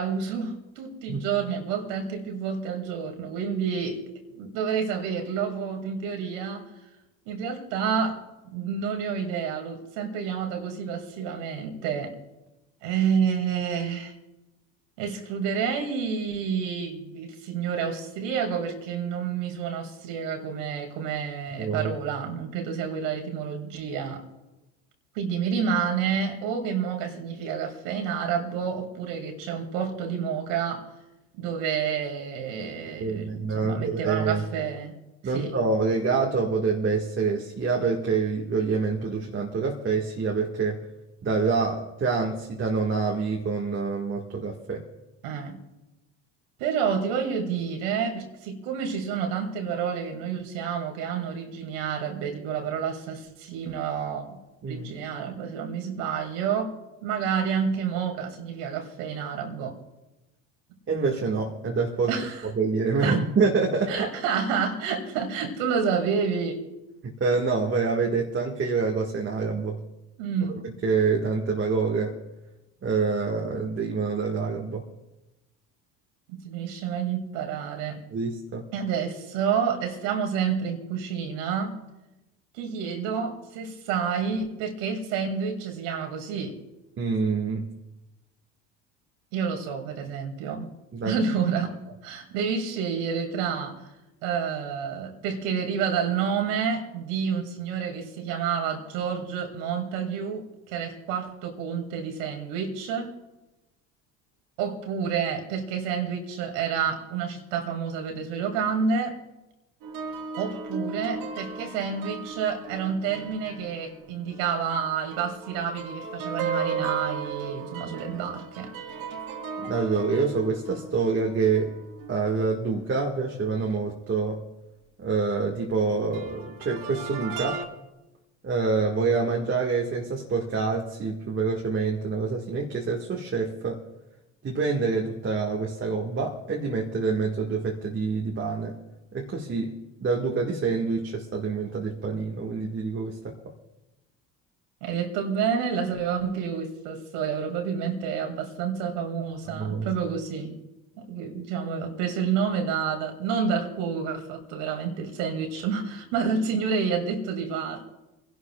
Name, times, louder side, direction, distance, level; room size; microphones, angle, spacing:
voice 1, 0.0-4.0 4.4-6.7 7.3-12.1 12.8-14.1 15.0-24.2 25.1-30.9 31.4-35.0 35.3-35.5 45.2-45.6 46.6-54.4 54.7-59.8 62.1-62.4 63.0-63.2 63.9-66.6 70.2-70.7 76.3-78.0 78.7-81.8 82.5-86.6 89.3-90.7 91.1-91.8 92.0-93.8 94.2-103.1 104.6-109.2 110.4-118.7 144.8-150.5 151.0-157.8, right 6 dB, 75° right, 2.4 m, -29 dB
voice 2, 21.6-21.9 33.0-34.4 35.2-40.8 41.2-44.8 54.6-54.9 60.9-62.1 62.5-64.1 67.2-69.8 70.8-72.2 72.8-74.8 78.1-78.7 87.0-87.7 90.9-91.2 119.6-121.7 122.1-124.4 125.0-127.6 128.4-133.8 134.4-138.8 139.1-139.7 140.0-143.4 149.5-149.9, right 4 dB, 30° right, 1.7 m, -26 dB
sound 1, 109.8-114.8 115.1-122.8 123.4-123.6 126.1-127.7, right 5 dB, 55° right, 1.7 m, -36 dB
29.0 x 11.5 x 2.4 m
hypercardioid pair, 85°, 39 cm